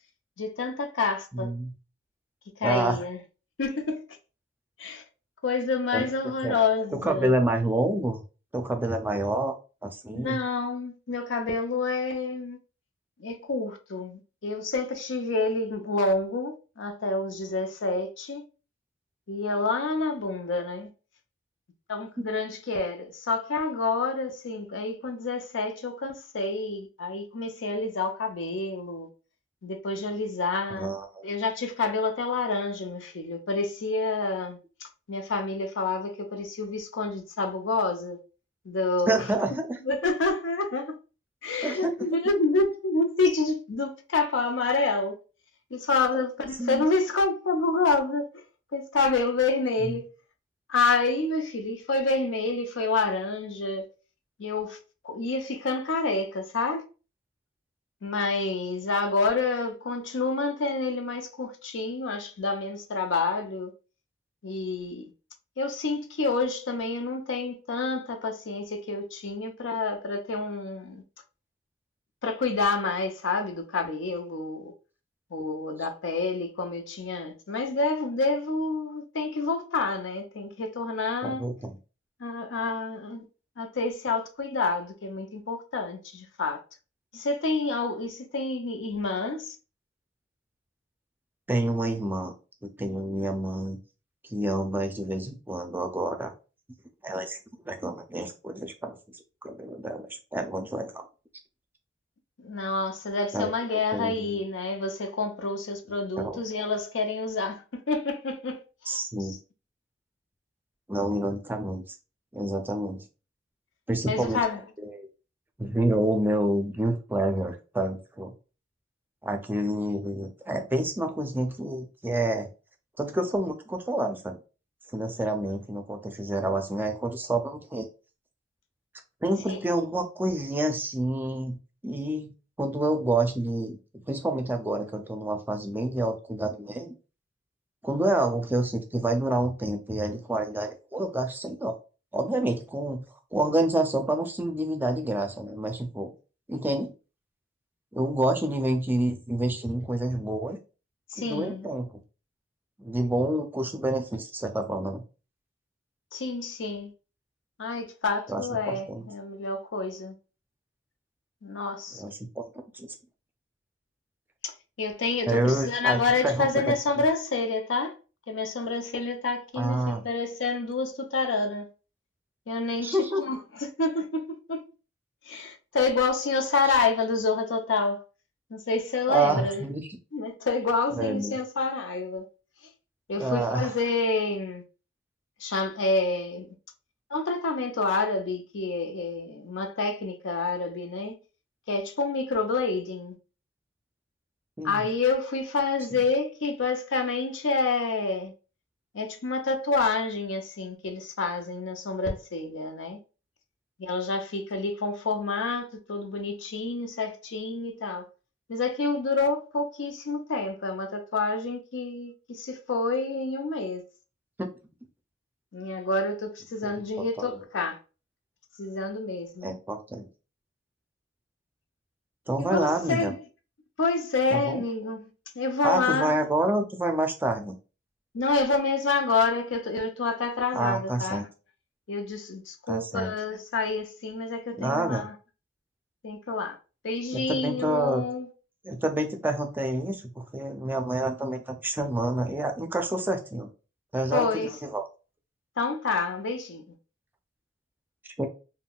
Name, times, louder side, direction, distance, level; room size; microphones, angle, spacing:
voice 1, 0.4-1.5 2.6-3.2 3.6-4.0 4.8-5.0 5.4-7.3 10.1-12.6 13.2-18.4 19.3-20.9 21.9-29.1 29.6-30.9 31.2-34.6 35.1-38.2 38.7-39.2 39.8-41.0 41.4-45.1 45.7-48.4 48.7-50.0 50.7-53.9 54.4-54.8 55.0-56.8 58.0-63.7 64.4-65.1 65.6-71.0 72.2-74.7 75.3-81.4 82.2-83.3 83.6-86.6 87.1-89.5 102.4-109.0 114.0-114.6 129.5-129.6 151.1-151.7 156.1-156.9 157.6-160.1 161.4-162.0 164.4-164.5 164.8-167.9 168.3-171.7 172.5-174.6 175.3-178.0 178.5-179.6 180.1-182.2 183.1-184.6 185.4-186.5 187.1-191.2 191.7-193.2 194.6-198.3 198.9-203.0 203.8-208.1 208.5-213.8 215.5-217.8 218.6-219.5 222.4-223.2 223.8-225.1 225.4-226.1 228.1-231.2 231.9-235.1 236.0-236.6 236.8-238.3 244.1-244.6 245.6-246.6, left 3 dB, 90° left, 0.6 m, -28 dB
voice 2, 1.3-1.7 2.6-3.0 5.9-6.0 6.4-6.6 6.9-8.2 8.5-9.5 9.8-10.4 22.2-22.3 30.7-31.2 39.1-39.8 41.6-41.9 46.1-46.2 46.6-46.8 49.8-49.9 81.2-81.8 91.5-92.3 92.6-93.8 94.3-96.3 97.0-97.4 97.7-99.0 99.4-101.0 103.3-103.5 103.9-104.4 106.2-106.4 108.9-109.4 110.9-111.8 112.3-113.0 113.9-114.4 114.8-115.1 115.6-118.3 119.2-122.5 123.0-124.4 124.9-127.9 129.2-131.6 131.8-132.3 132.6-133.8 134.1-136.9 137.8-141.7 142.1-143.0 143.3-146.1 146.5-146.9 147.9-150.6 151.2-152.0 152.8-155.0 158.3-159.0 161.9-162.9 165.3-166.7 169.6-170.0 172.8-173.2 179.1-179.9 181.0-181.4 183.2-183.7 194.6-194.8 214.4-214.5 216.6-217.3 219.4-220.1 222.3-223.1 224.3-224.6 225.6-227.6 230.5-231.2 232.7-233.1 234.5-235.1 237.1-238.0 238.6-243.5 243.9-244.3 244.6-244.8 248.2-248.3, right 1 dB, 10° right, 0.4 m, -28 dB
3.5 x 2.2 x 2.3 m
head